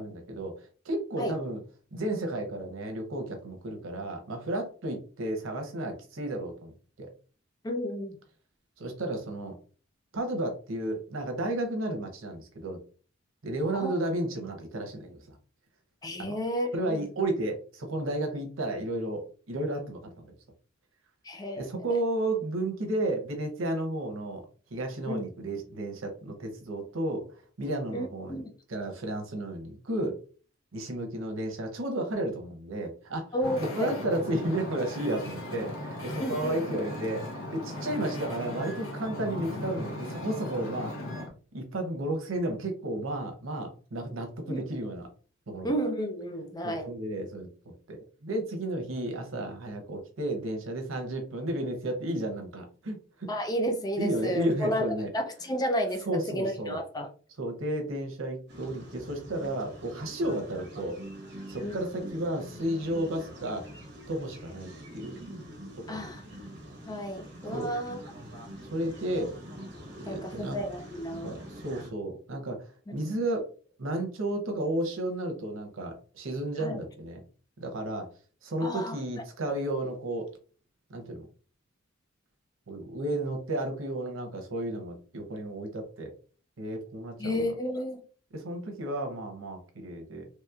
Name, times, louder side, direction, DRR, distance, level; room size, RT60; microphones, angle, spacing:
voice 1, 0.0-1.6 1.9-7.1 8.8-9.5 10.1-12.8 13.4-15.4 16.2-16.4 16.7-20.3 21.6-24.4 24.7-27.2 27.6-28.4 28.7-30.2 30.7-33.3 33.6-40.9 41.5-45.1 45.5-45.7 46.6-47.5 47.9-53.3 54.0-55.1 56.1-56.8 57.4-61.0 61.5-63.7 64.1-65.1 65.8-66.1 67.5-67.7 68.7-69.3 70.0-70.6 71.2-72.6 72.9-73.5 73.8-77.2 77.6-78.1 78.4-80.3 80.9-81.3 82.7-86.1 86.6-87.4 88.3-90.3, right 1 dB, 80° right, 3 dB, 0.8 m, -33 dB
voice 2, 7.6-8.2 13.7-14.0 16.0-17.1 21.2-21.7 25.1-25.2 27.9-28.5 33.3-34.0 36.2-36.6 44.5-44.6 45.6-46.9 53.3-57.1 61.6-61.8 65.9-66.2 66.9-68.0 70.1-71.4 76.6-76.8 78.6-79.0 87.2-88.0, equal, 20° left, 5 dB, 0.4 m, -32 dB
Wind / Ocean, 33.4-41.3, left 1 dB, 85° left, 0.8 m, -37 dB
sound 1, 58.5-71.9, equal, 60° right, 1.0 m, -45 dB
3.1 x 2.9 x 2.3 m, 0.40 s
head